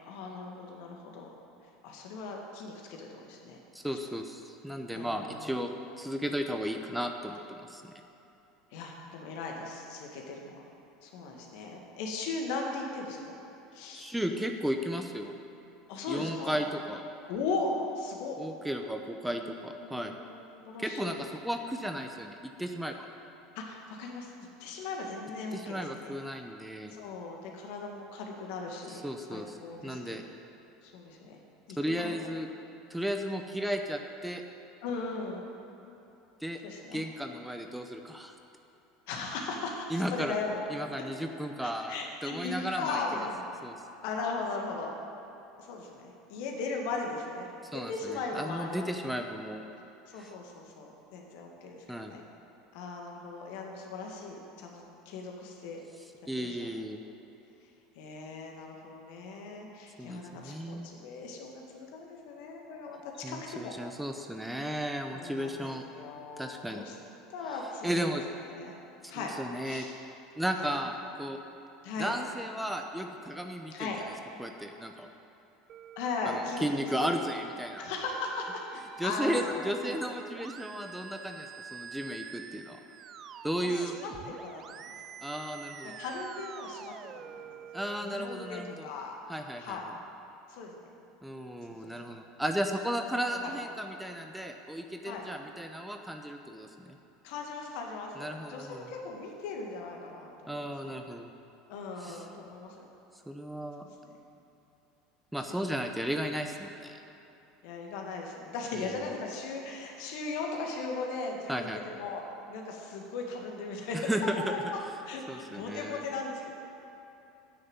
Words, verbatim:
ああ、なるほどなるほど。あ、それは筋肉つけといた方がいいですね。そうそうす。なんで、まあ、一応続けといた方がいいかなと思ってますね。いや、でも偉いです。続けてるのは。そうなんですね。え、週何で行ってんですか？週結構行きますよ。あ、そうですか。よんかいとか。おお、すご。多ければごかいとか、はい。結構なんかそこは苦じゃないすよね、行ってしまえば。あ、分かります。行ってしまえば全然オッ行ってしまえばケーですね。苦ないんで。そう、で、体も軽くなるし、そうそうす。最高です。なんでそうですね。行とりあえってみないと。ずとりあえずもう着替えちゃってうんうんうん。で、ですね。玄関の前でどうするかって。今からそれがや今からにじゅっぷんかって思いながら、まあ、行きます。そうす。あ、なるほどなるほど。そうですね。家出るまでですね。出そうなんすよね。てしまえば、あ、もう出てまあしまえばもうそうそうそうそう、全然オッケーですけどね。はい。ああ、なるほど。いや、でも素晴らしい。ちゃんと継続してやっいえてらっしゃるんですね。いえいえ。ええ、なるほどね。いや、そうなんすよなんかちょっとモチね。ベーションが続かないですよね。これがまた近モくても。チベーション、そうっすね。モチベーション、そうなんです確かに。よ。そしたらえ、でも、次ですかね。そうっはい。すよね。なんか、こう、はい。男性はよく鏡見てるはい。じゃないすか、こうやって、なんかあの、はいはい、筋筋肉あるぜ肉つけて。みたいな。女あ性女性のモチベーションはどんな感じなんすか？そのジムへ行くっていうのは。どういう締まってるからだと思います。ああ、なるほど。カルテの方が締まってるからだと思います。ああ、なるほどなるほど。はいはいはいはい。はい。そうですね。うそうーん、なるほど。そうそう。あ、じゃあそこの体の変化みたいなんで、お、いけてるはい。じゃんみたいなんは感じるってことですね。感じます感じます。なるほど女性もなるほど。結構見てるんじゃないかなと思いまああ、す。なるほど。うーん、と思いますよ。それはそうですね。ま、そうじゃないとやりがいないっすもんね。やりがないですよ。だって嫌じゃないですか、しゅうしゅうよんとかしゅうごでジム行っててはいはい。も、なんかすっごいたるんでるみたいな。そうっすよモテモテね。なんですけど。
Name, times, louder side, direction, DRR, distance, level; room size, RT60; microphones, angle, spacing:
voice 1, 0.0-1.3 1.8-3.6 3.9-4.0 4.9-5.6 8.7-10.5 11.0-13.2 13.7-14.1 15.9-16.6 17.3-18.4 19.4-21.2 23.5-24.3 24.6-26.1 26.9-29.0 29.3-30.2 30.8-31.4 31.7-32.2 34.8-35.5 36.6-37.0 39.1-40.6 41.0-41.1 41.6-43.4 44.0-44.9 45.6-46.0 46.3-48.9 50.1-52.2 52.7-55.8 56.6-56.7 57.9-63.7 65.1-66.9 67.3-68.2 68.5-68.8 69.1-69.3 69.6-69.9 70.5-70.7 71.8-72.2 73.7-74.0 75.9-77.1 77.8-78.7 79.0-79.6 83.6-84.9 86.0-87.4 88.0-89.1 89.6-89.9 90.5-90.9 91.7-92.1 93.3-93.5 95.0-95.3 97.2-100.7 101.7-102.7 103.8-104.1 107.6-112.2 112.5-114.8 115.0-116.5, left 3 dB, 65° left, 1 dB, 1.8 m, -38 dB
voice 2, 3.7-5.7 6.0-7.9 13.9-15.4 16.1-17.0 18.4-20.2 20.8-22.9 25.5-26.9 28.9-29.6 29.8-30.2 31.8-32.5 32.9-34.4 36.4-36.6 36.9-38.3 39.9-40.4 40.7-43.0 43.6-43.7 47.7-49.6 50.2-50.3 51.9-52.1 56.3-57.0 60.0-60.9 63.2-65.8 66.4-66.9 67.8-68.2 69.0-69.9 70.3-71.4 72.0-73.9 74.4-75.1 76.3-77.8 79.0-82.8 83.4-84.0 85.2-86.0 87.7-88.9 89.3-89.8 91.2-97.0 98.2-98.9 100.5-101.3 102.0-102.3 103.3-103.8 105.3-107.0 108.7-109.0 111.5-111.8 113.9-114.4 115.3-116.0, equal, 5° right, 4 dB, 0.8 m, -34 dB
sound 1, 75.7-88.7, right 7 dB, 40° right, 0.4 m, -47 dB
9.3 x 6.7 x 8.8 m, 3.0 s
hypercardioid pair, 75°, 0 cm